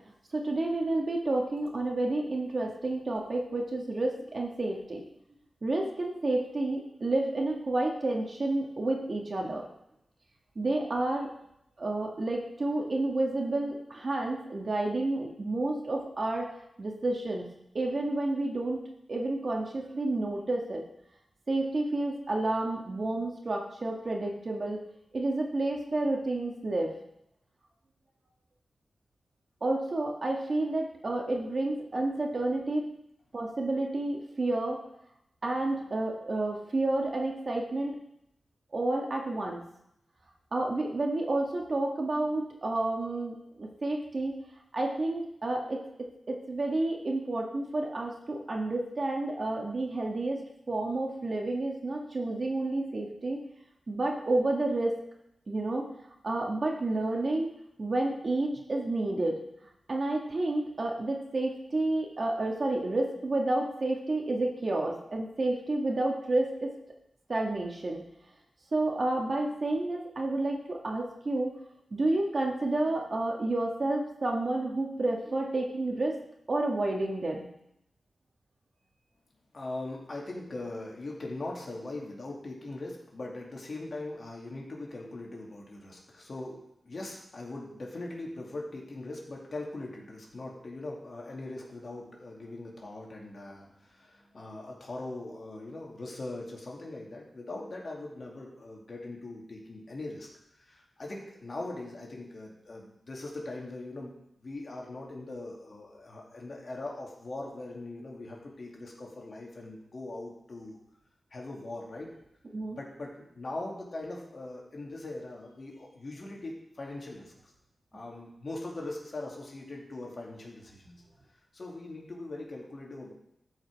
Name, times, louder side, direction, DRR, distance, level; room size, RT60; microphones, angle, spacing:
voice 1, 0.3-5.0 5.6-9.7 10.6-11.3 11.8-16.5 16.8-17.5 17.7-18.8 19.1-20.8 21.5-24.8 25.1-26.9 29.6-32.8 33.3-34.8 35.4-37.9 38.7-39.6 40.5-44.4 44.7-53.4 53.9-54.9 55.5-55.9 56.2-57.5 57.8-59.4 59.9-66.7 67.3-68.0 68.7-71.5 71.9-76.2 76.5-77.5 112.5-112.8, right 2 dB, 50° right, 0 dB, 1.9 m, -30 dB
voice 2, 79.5-86.6 86.8-100.3 100.6-104.1 104.4-110.8 111.3-112.1 112.7-117.3 117.9-121.0 121.5-123.1, left 2 dB, 55° left, -2 dB, 2.5 m, -41 dB
12.5 x 5.5 x 4.8 m, 0.78 s
cardioid pair, 70°, 0 cm